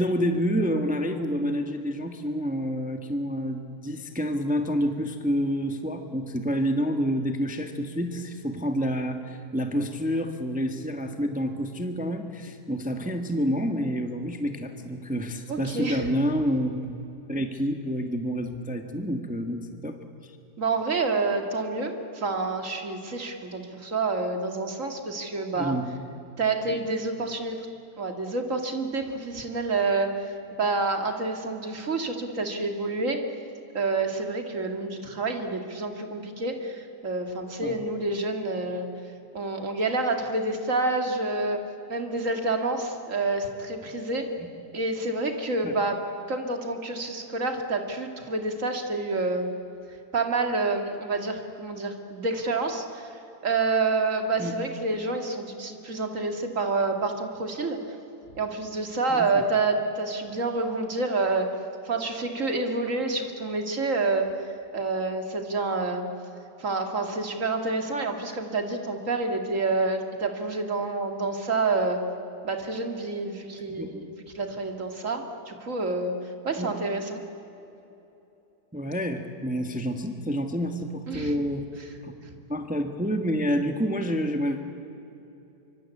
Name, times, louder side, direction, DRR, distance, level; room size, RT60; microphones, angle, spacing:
voice 1, 0.0-17.0 17.3-20.0 20.2-20.3 25.5-25.9 37.6-37.8 44.4-44.5 45.6-45.7 54.4-54.6 59.1-59.4 73.8-73.9 76.6-76.7 78.7-81.7 82.0-82.1 82.5-84.6, equal, 5° right, 5 dB, 1.3 m, -28 dB
voice 2, 15.5-16.0 20.6-25.8 26.4-27.7 28.0-33.2 33.7-38.9 39.3-41.6 41.9-44.3 44.7-46.0 46.3-49.5 50.1-53.1 53.4-57.8 58.3-61.5 61.8-64.3 64.7-66.0 66.6-72.0 72.4-74.1 74.3-76.2 76.4-77.2 81.1-81.3, right 3 dB, 45° right, 4 dB, 2.7 m, -28 dB
25.0 x 24.5 x 8.5 m, 2.9 s
omnidirectional pair, 1.9 m